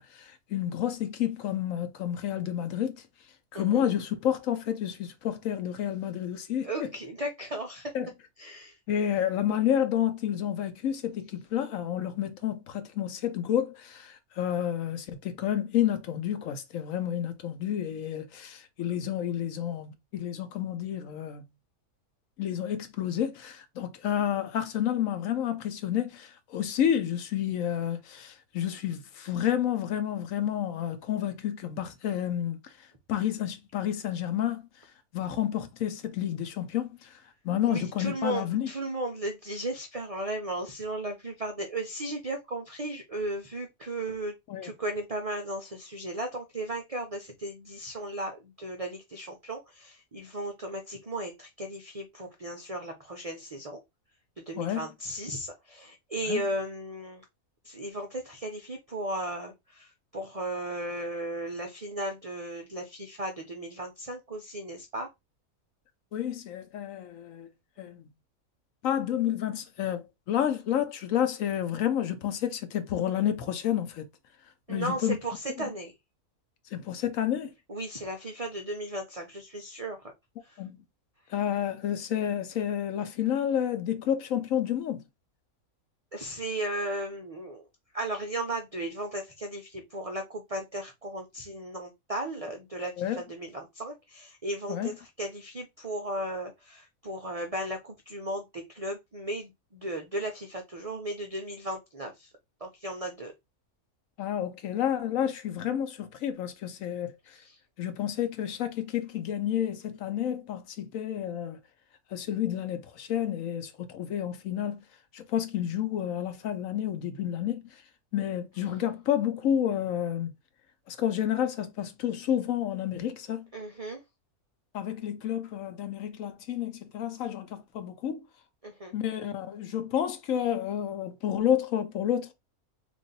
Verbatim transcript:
une grosse équipe comme, heu, comme Real de Madrid, que Mmh moi mh. je supporte en fait, je suis supporter de Real Madrid aussi. OK, d'accord. Et heu, la manière dont ils ont vaincu cette équipe-là, en leur mettant pratiquement sept goals, heu, c'était quand même inattendu quoi, c'était vraiment inattendu et heu, ils les ont ils les ont ils les ont comment dire? Heu, ils les ont explosés. Donc heu, Arsenal m'a vraiment impressionné. Aussi, je suis, heu, je suis vraiment, vraiment, vraiment, heu, convaincu que Bar hem, Paris Saint Paris Saint-Germain va remporter cette Ligue des champions. Maintenant, je Oui, tout connais le pas monde l'avenir. tout le monde le dit, j'espère vraiment, sinon la plupart des heu, si j'ai bien compris, j heu, vu que tu Oui, connais pas mal dans ce sujet-là, donc les vainqueurs de cette édition-là de la Ligue des champions, ils vont automatiquement être qualifiés pour, bien sûr, la prochaine saison de ouais, deux mille vingt-six et ouais, hem, ils vont être qualifiés pour, heu pour, heu, la finale de de la FIFA de deux mille vingt-cinq aussi, n'est-ce pas? oui, c'est, heu, hem, pas deux mille vingt heu, là là tu là, c'est vraiment je pensais que c'était pour l'année prochaine, en fait, mais je Non, peux me c'est pour tromper, cette hein. année. C'est pour cette année? Oui, c'est la FIFA de deux mille vingt-cinq, je suis sûre. Heu, c'est c'est la finale, des clubs champions du monde? C'est, hem, alors il y en a deux. Ils vont être qualifiés pour la coupe intercontinentale de la FIFA Ouais, deux mille vingt-cinq et ils vont ouais, être qualifiés pour, heu, pour, heu, ben, la coupe du monde des clubs, mais de de la FIFA toujours, mais de deux mille vingt-neuf. Donc il y en a deux. ah OK, là là, je suis vraiment surpris parce que c'est je pensais que chaque équipe qui gagnait cette année participait, heu, à celui de l'année prochaine et se retrouvait en finale. Je pense qu'ils jouent, heu, à la fin de l'année, au début de l'année, mais je regarde pas beaucoup, heu, parce qu'en général, ça se passe tout souvent en Amérique ça, Mmh. avec les clubs, heu, d'Amérique latine et cetera. Ça, je regarde pas beaucoup, Mmh. mais heu, je pense que, heu, pour l'autre pour l'autre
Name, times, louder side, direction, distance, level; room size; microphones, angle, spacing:
voice 1, 0.0-3.0 3.5-6.9 7.9-8.1 8.9-21.4 22.4-32.6 33.1-34.6 35.1-37.2 37.4-38.7 44.5-44.7 54.6-54.8 56.3-56.4 66.1-67.5 67.8-68.0 68.8-74.0 74.7-75.2 75.6-75.7 76.7-77.5 80.6-80.8 81.3-85.0 93.0-93.2 94.7-94.9 104.2-107.2 107.8-111.6 112.1-114.8 115.1-117.6 118.1-120.3 120.9-123.4 124.7-128.2 128.9-132.3, left 10 dB, 70° left, 1.0 m, -30 dB
voice 2, 3.5-3.8 6.6-7.9 8.4-8.8 37.7-44.3 44.6-53.8 54.4-57.2 57.6-65.1 74.7-75.9 77.7-80.1 80.4-80.6 86.1-87.6 87.9-102.3 102.6-103.3 107.3-107.6 123.5-124.0 128.6-128.9, right 1 dB, 55° right, 0.4 m, -36 dB
3.1 x 2.6 x 4.0 m
omnidirectional pair, 1.5 m